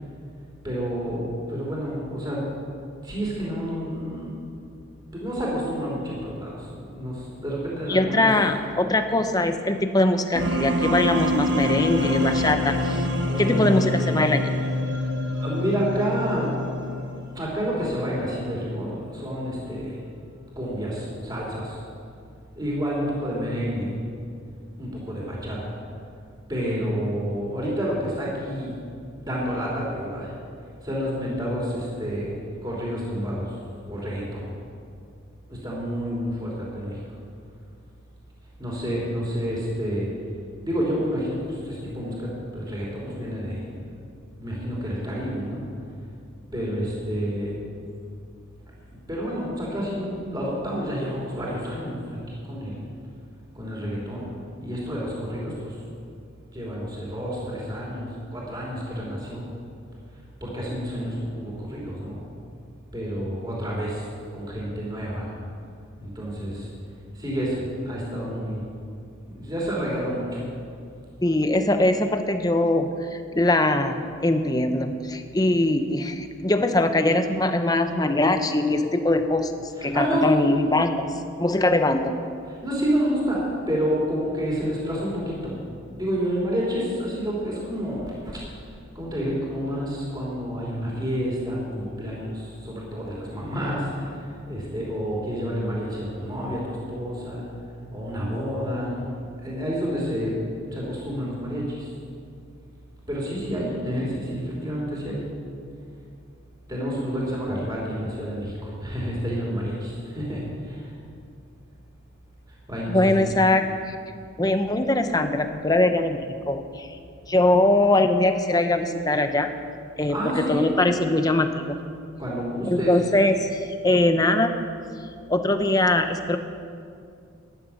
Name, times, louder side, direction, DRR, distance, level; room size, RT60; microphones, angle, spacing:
voice 1, 0.6-2.4 3.0-4.3 5.1-8.3 13.3-13.8 15.3-16.7 17.3-20.0 20.6-21.8 22.6-23.9 24.8-25.8 26.5-28.7 29.1-30.3 30.8-33.5 33.8-34.5 35.5-37.0 38.6-40.1 40.6-43.6 44.4-45.6 46.5-47.5 49.1-52.8 53.5-54.3 54.6-55.8 56.5-59.5 60.4-62.2 62.9-64.0 64.3-65.3 66.0-66.7 67.1-68.6 69.3-70.4 79.8-80.2 82.6-85.5 86.0-88.4 88.9-94.0 94.5-97.4 97.9-98.9 99.4-100.3 100.7-101.9 103.1-105.2 106.7-110.9 112.7-113.3 120.1-120.7 122.2-122.9, equal, 20° right, -4 dB, 3.2 m, -29 dB
voice 2, 7.9-13.1 13.4-14.5 71.2-79.5 79.8-81.1 81.4-82.1 112.9-113.9 114.4-117.0 117.3-119.5 120.0-121.8 122.7-124.5 125.3-126.4, left 2 dB, 20° left, 7 dB, 0.7 m, -22 dB
sound 1, 10.3-17.4, left 1 dB, 60° right, 1.3 m, -26 dB
13.5 x 11.0 x 7.0 m, 2.4 s
head